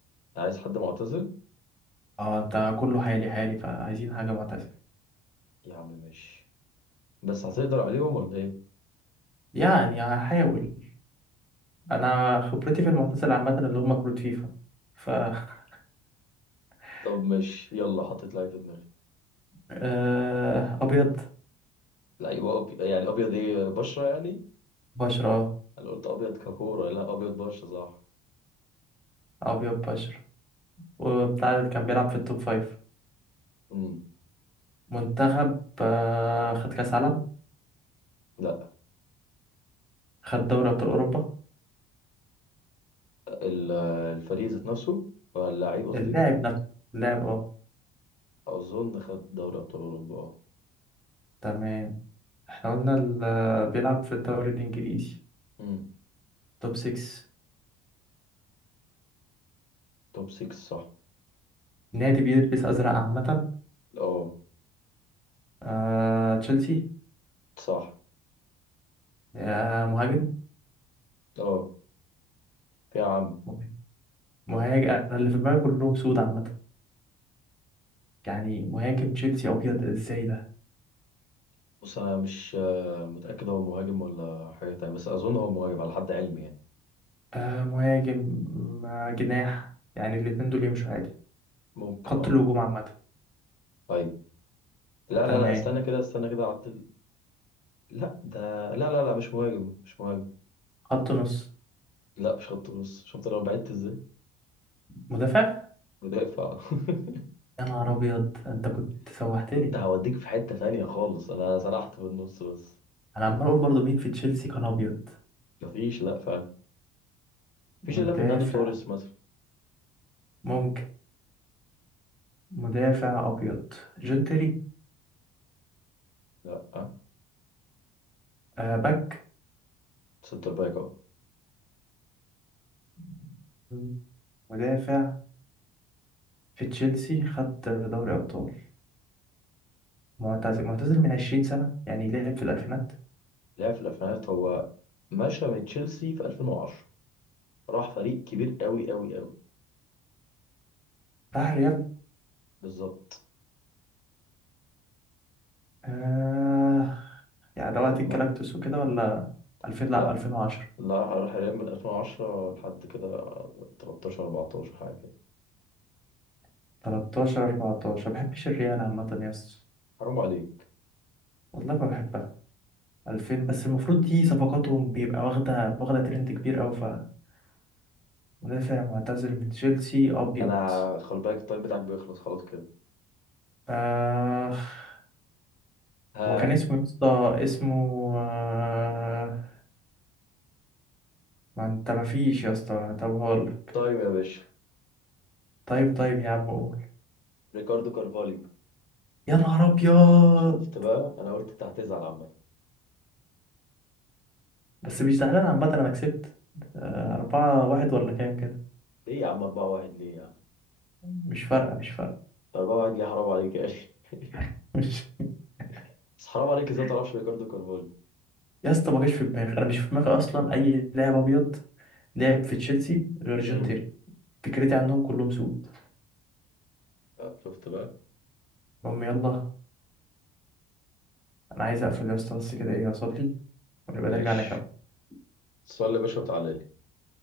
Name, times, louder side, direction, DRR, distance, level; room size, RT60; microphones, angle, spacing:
voice 1, 0.4-1.3 5.6-6.4 7.2-8.5 17.0-18.8 22.2-24.4 25.8-27.9 33.7-34.0 38.4-38.5 43.3-45.0 45.3-46.2 48.5-50.3 55.6-55.8 60.1-60.8 63.9-64.3 67.6-67.9 71.4-71.7 72.9-73.3 81.8-86.5 91.8-92.3 93.9-94.1 95.1-96.8 97.9-100.2 102.2-104.0 106.0-107.2 109.7-112.6 115.6-116.5 117.9-119.0 126.4-126.9 130.2-130.9 143.6-144.6 145.1-146.8 147.7-149.3 152.6-152.9 157.9-158.2 160.0-160.1 160.8-164.9 170.0-170.4 180.4-182.6 186.1-186.5 193.7-194.4 197.5-198.4 200.5-202.3 209.1-210.3 212.5-213.8 214.2-214.5 215.7-215.8 216.2-217.9 223.5-223.7 227.2-227.9 234.1-234.6 235.7-236.6, left 4 dB, 60° left, 6 dB, 0.7 m, -30 dB
voice 2, 2.2-4.6 9.5-10.7 11.8-14.4 15.0-15.6 16.8-17.1 19.7-21.2 25.0-25.5 29.4-30.2 31.0-32.7 34.9-37.2 40.2-41.3 45.9-46.5 46.9-47.5 51.4-52.0 52.5-55.1 56.6-57.2 61.9-63.5 65.6-66.8 69.3-70.3 74.5-76.5 78.2-80.4 87.3-89.7 90.0-91.1 92.1-92.8 95.3-95.6 100.9-101.4 105.1-105.7 107.6-109.7 113.1-115.0 117.9-118.6 120.4-120.8 122.5-124.5 128.6-129.2 133.0-133.3 133.7-133.9 134.5-135.1 136.6-138.5 140.2-142.8 151.3-151.8 155.8-157.2 157.6-159.3 159.6-160.6 166.8-169.5 171.5-172.3 173.1-177.0 178.4-180.5 183.7-185.0 186.3-189.4 191.6-193.5 195.7-196.7 199.3-200.6 204.8-206.2 206.5-208.5 211.0-212.1 214.3-214.5 214.7-215.3 216.8-216.9 218.6-221.5 222.1-223.8 224.4-225.6 228.8-229.4 231.5-233.3 233.9-234.6, equal, 5° left, 0 dB, 1.1 m, -26 dB
2.7 x 2.6 x 2.2 m, 0.40 s
supercardioid pair, 90°, 16 cm